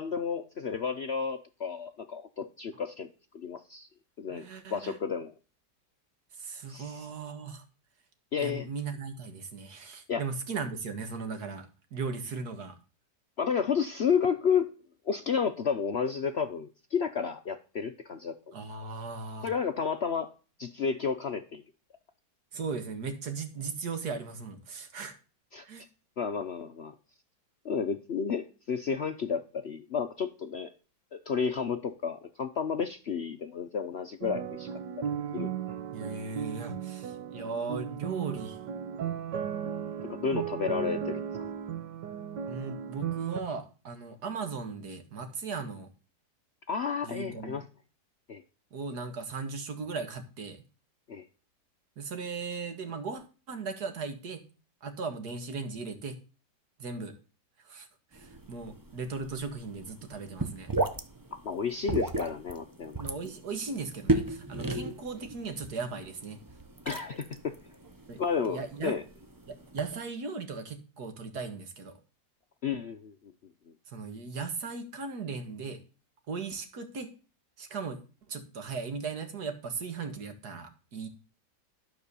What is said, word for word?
なんでも、そうですね、レバニラとか、なんかホット中華好きなの作りますし、全然和食でも。すごー。いや、いやいや、見習いたいですね。いや、でも好きなんですよね、その、だから、料理するのが。まあだから本当数学お好きなのと多分同じで多分好きだからやってるって感じだと思う。それがああ、なんかたまたま実益を兼ねているみたいそうですね。めっちゃじ実用性ありますもん。な。まあまあまあまあまあ。なので別にね、炊炊飯器だったり、まあちょっとね、鶏ハムとか簡単なレシピでも全然同じぐらい美味しかったりできるんで、いやいやいや、いやー、料理。なんかどういうの食べられてるんですか？うん、僕は、あの、アマゾンで松屋のああー、ええあります牛丼ね。えをなんかさんじゅっ食ぐらい買って、ええでそれで、まあ、ご飯だけは炊いて、あとはもう電子レンジ入れて、全部、もうレトルト食品でずっと食べてますね。あ、まあ美味しいですからね、松山。まあ、美味しい、美味しいんですけどね。あの、健康的にはちょっとやばいですね。まあでや、や、もね、や、野菜料理とか結構取りたいんですけど、うんうんうんうんうんうん。その野菜関連で美味しくて、しかもちょっと早いみたいなやつもやっぱ炊飯器でやったらいい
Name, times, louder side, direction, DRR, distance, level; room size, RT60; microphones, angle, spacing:
voice 1, 0.0-3.1 3.3-3.9 4.2-4.5 4.7-5.3 6.7-7.1 8.3-8.7 10.1-10.2 13.4-14.7 15.1-18.4 19.4-20.3 20.6-21.6 25.5-25.6 26.2-26.9 27.6-30.7 31.1-34.7 35.0-35.1 35.3-35.5 40.1-41.2 46.7-47.6 48.3-48.4 51.1-51.2 61.4-63.0 66.9-67.6 68.2-69.0 72.6-73.1, left 6 dB, 55° left, 7 dB, 0.7 m, -31 dB
voice 2, 4.3-5.0 6.4-7.6 8.4-12.8 18.5-19.5 22.5-25.1 25.6-25.8 35.9-38.6 42.5-45.9 47.0-47.6 48.7-50.6 52.0-54.4 54.8-56.2 56.8-57.2 57.7-57.9 58.1-60.7 63.0-66.4 68.1-68.2 68.5-68.9 69.5-72.0 73.9-75.8 76.3-77.1 77.6-78.0 78.3-81.1, right 4 dB, 65° right, 7 dB, 2.0 m, -37 dB
sound 1, 34.2-43.4, right 8 dB, 85° right, 1.6 m, -36 dB
sound 2, 58.1-70.0, right 2 dB, 20° right, 0.6 m, -35 dB
12.0 x 4.7 x 6.9 m, 0.35 s
omnidirectional pair, 1.8 m